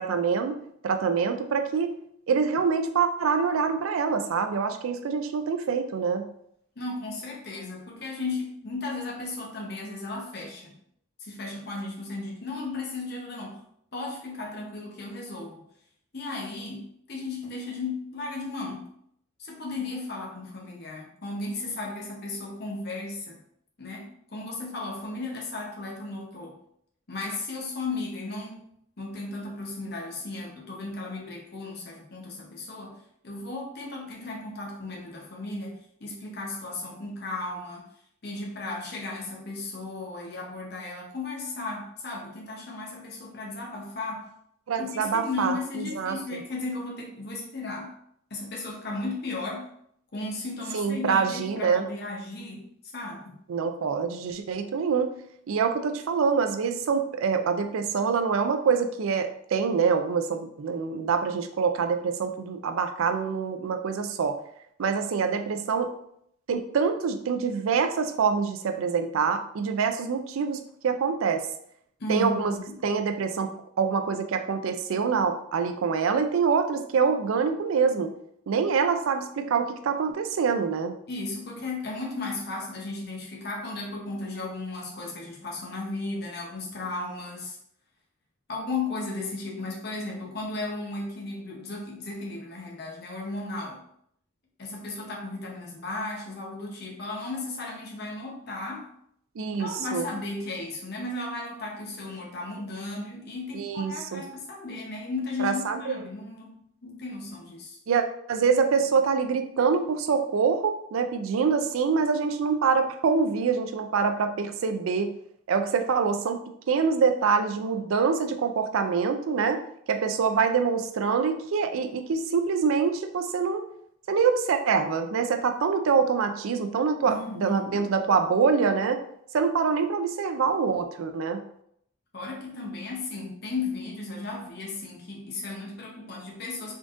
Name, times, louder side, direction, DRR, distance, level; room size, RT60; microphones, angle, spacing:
voice 1, 0.0-1.9 2.3-6.2 44.7-46.4 50.7-51.9 53.5-55.1 55.5-64.4 64.8-65.9 66.5-71.5 72.1-72.5 72.8-73.5 73.8-78.1 78.5-80.9 99.4-100.1 103.5-104.2 105.4-105.8 107.9-115.1 115.5-116.4 116.7-119.6 119.9-123.6 124.1-129.0 129.3-131.4, right 5 dB, 80° right, 8 dB, 0.4 m, -25 dB
voice 2, 6.8-10.8 11.2-13.6 13.9-15.6 16.1-18.9 19.4-23.4 23.8-26.6 27.1-28.7 29.0-37.9 38.2-44.3 44.8-47.9 48.3-49.7 50.1-52.6 52.9-53.4 72.0-72.8 81.1-87.6 88.5-93.8 94.6-98.9 99.6-106.5 106.8-107.8 127.1-127.9 132.1-136.8, left 3 dB, 50° left, -2 dB, 0.8 m, -35 dB
3.7 x 3.6 x 2.5 m, 0.70 s
head